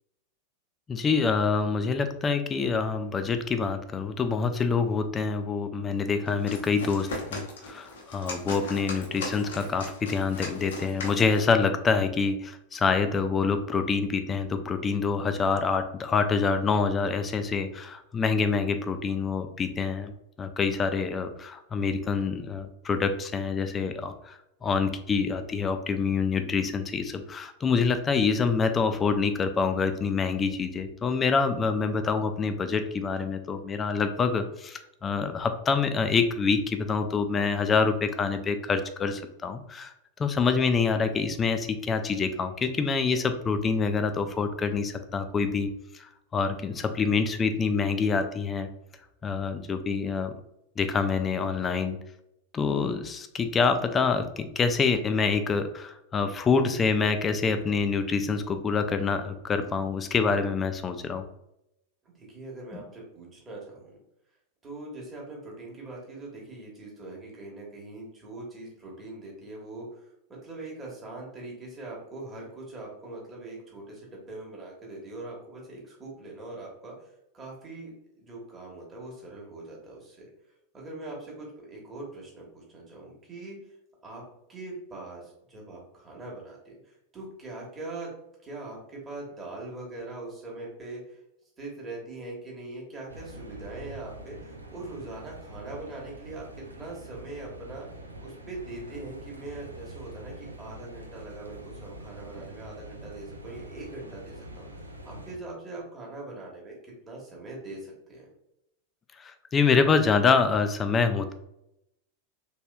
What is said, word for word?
जी अ, मुझे लगता है कि अ, बजट की बात करूँ तो बहुत से लोग होते हैं वो मैंने देखा है मेरे कई दोस्त हैं अ, वो अपने न्यूट्रिशंस का काफ़ी ध्यान दे देते हैं। मुझे ऐसा लगता है कि शायद वो लोग प्रोटीन पीते हैं तो प्रोटीन दो हज़ार आठ आठ हज़ार नौ हज़ार ऐसे-ऐसे महँगे-महँगे प्रोटीन वो पीते हैं। अ, कई सारे अ, अमेरिकन अ, प्रोडक्ट्स हैं जैसे अ, ऑन की आती है ऑप्टिम्यून न्यूट्रिशन से ये सब। तो मुझे लगता है ये सब मैं तो अफ़ोर्ड नहीं कर पाऊँगा इतनी महँगी चीज़ें। तो मेरा अ, मैं बताऊँ अपने बजट के बारे में तो मेरा लगभग अ, हफ़्ता में अ, एक वीक की बताऊँ तो मैं हज़ार रुपए खाने पे खर्च कर सकता हूँ। तो समझ में नहीं आ रहा कि इसमें ऐसी क्या चीज़ें खाऊँ? क्योंकि मैं ये सब प्रोटीन वग़ैरह तो अफ़ोर्ड कर नहीं सकता कोई भी और कि सप्लीमेंट्स भी इतनी महँगी आती हैं अ, जो भी अ, देखा मैंने ऑनलाइन। तो इसकी क्या पता कि कैसे मैं एक अ, फूड से मैं कैसे अपने न्यूट्रिशंस को पूरा करना कर पाऊँ, उसके बारे में मैं सोच रहा हूँ। देखिए, अगर मैं आपसे पूछना चाहूँ, तो जैसे आपने प्रोटीन की बात की, तो देखिए ये चीज़ तो है कि कहीं न कहीं जो चीज़ प्रोटीन देती है, वो मतलब एक आसान तरीके से आपको हर कुछ आपको मतलब एक छोटे से डब्बे में बना के देती है और आपको बस एक स्कूप लेना और आपका काफ़ी जो काम होता है, वो सरल हो जाता है उससे। अगर मैं आपसे कुछ एक और प्रश्न पूछना चाहूँ कि आपके पास जब आप खाना बनाते हैं, तो क्या-क्या क्या आपके पास दाल वग़ैरह उस समय पे स्थित रहती हैं कि नहीं है? क्या-क्या सुविधाएँ हैं आप पे? और रोज़ाना खाना बनाने के लिए आप कितना समय अपना उस पे देते हैं कि मैं जैसे होता है ना कि आधा घंटा लगा मेरे को स खाना बनाने में, आधा घंटा दे सकता हूँ या एक घंटा दे सकता हूँ। आपके हिसाब से आप खाना बनाने में कितना समय दे सकते हैं? जी, मेरे पास ज़्यादा अ, समय होता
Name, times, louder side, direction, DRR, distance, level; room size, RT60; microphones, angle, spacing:
voice 1, 0.9-20.1 20.4-39.9 40.2-48.7 49.2-50.3 50.8-52.0 52.5-61.2 62.7-62.8 109.2-111.3, left 5 dB, 20° left, 8 dB, 0.3 m, -26 dB
sound 1, 6.3-11.5, left 2 dB, 65° left, 0.7 m, -38 dB
voice 2, 62.0-64.0 64.6-69.9 70.3-76.9 77.3-80.3 80.7-83.6 84.0-84.2 84.5-88.1 88.4-91.2 91.6-97.9 98.2-108.2, right 2 dB, 20° right, -3 dB, 1.1 m, -42 dB
sound 2, 93.1-105.4, right 1 dB, 80° right, 0.4 m, -45 dB
3.1 x 2.9 x 2.2 m, 0.82 s
figure-of-eight pair, 90°, 0 cm